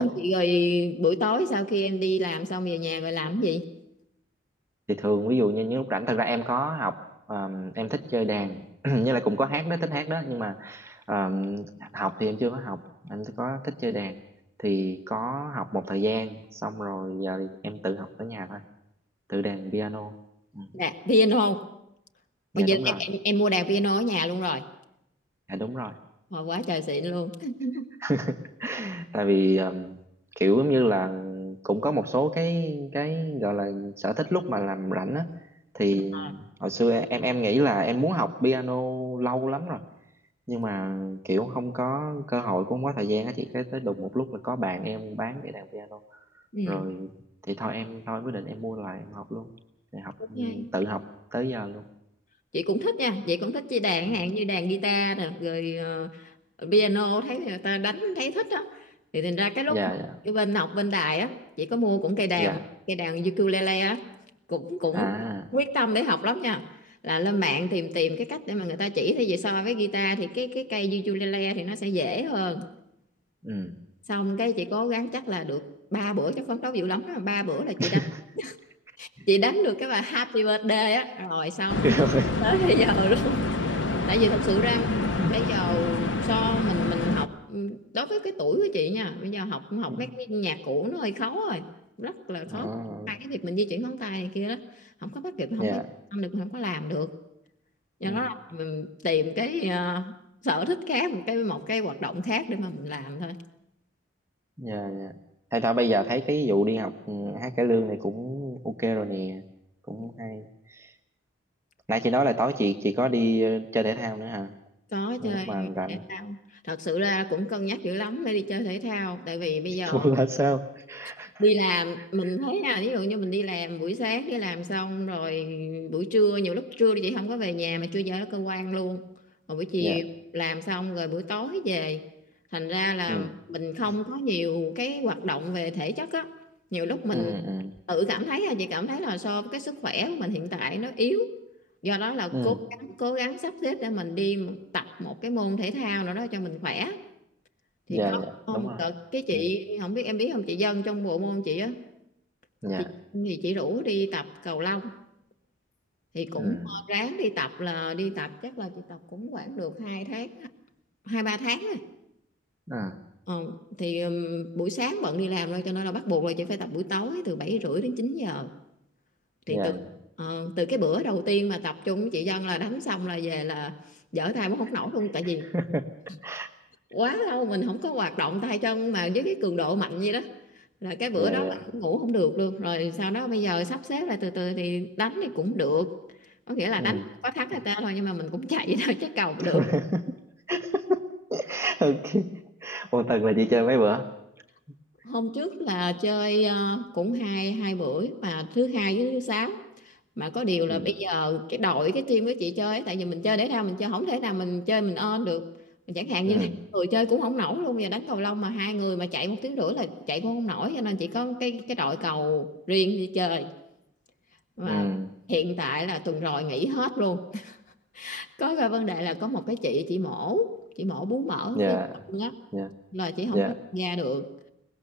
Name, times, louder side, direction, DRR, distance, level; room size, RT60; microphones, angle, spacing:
voice 1, 0.0-3.7 20.7-21.6 22.6-24.6 26.3-27.9 36.1-36.3 46.5-46.8 50.2-50.7 52.5-56.3 56.6-58.7 59.1-59.8 60.2-62.6 62.9-64.0 64.5-65.1 65.5-66.7 67.0-72.7 74.1-78.0 78.4-78.6 79.0-81.8 82.4-83.4 83.7-83.8 84.1-85.0 85.3-91.7 92.0-92.7 93.1-94.6 95.0-95.8 96.1-97.1 98.0-100.1 100.4-103.4 110.0-110.1 114.9-116.4 116.6-120.1 121.4-129.0 129.5-130.0 130.3-132.0 132.5-136.3 136.7-137.3 137.9-141.3 141.8-142.6 143.0-147.0 147.9-148.2 148.5-151.8 153.1-154.9 156.1-160.5 161.1-161.8 163.3-168.5 169.5-169.7 170.2-173.8 174.1-175.5 176.9-180.3 180.8-185.9 186.5-189.6 195.0-205.5 205.9-213.5 214.6-214.9 215.3-217.6 217.9-220.5 220.8-221.8 222.1-222.4 222.9-224.3, left 1 dB, 40° left, 9 dB, 1.2 m, -27 dB
voice 2, 4.9-7.0 7.3-14.2 14.6-18.6 19.3-20.1 20.5-20.7 22.5-23.0 25.5-25.9 28.0-30.0 30.4-35.3 35.7-39.8 40.5-46.0 46.7-47.1 47.5-49.5 49.9-51.0 51.3-51.8 59.7-60.1 62.4-62.6 64.9-65.4 73.4-73.8 77.8-78.2 79.2-79.3 81.8-82.3 85.2-85.4 89.9-90.1 92.4-93.2 95.6-95.8 98.0-98.3 104.6-105.1 105.5-109.4 109.9-110.9 111.9-114.5 115.2-116.0 119.9-121.3 129.8-130.0 133.1-133.3 137.1-137.7 142.3-142.6 147.9-148.9 149.3-149.5 152.6-152.9 156.4-156.7 162.7-163.0 169.5-169.9 175.5-175.9 176.2-176.5 181.2-181.6 186.8-187.0 189.4-190.2 190.5-191.0 191.3-194.1 200.7-200.9 206.3-206.6 214.6-215.1 221.5-221.9 222.5-222.7 223.3-223.5, right 1 dB, 15° right, 6 dB, 1.0 m, -28 dB
sound 1, 81.7-87.3, left 2 dB, 70° left, 0.9 m, -27 dB
23.5 x 19.5 x 6.8 m, 0.79 s
head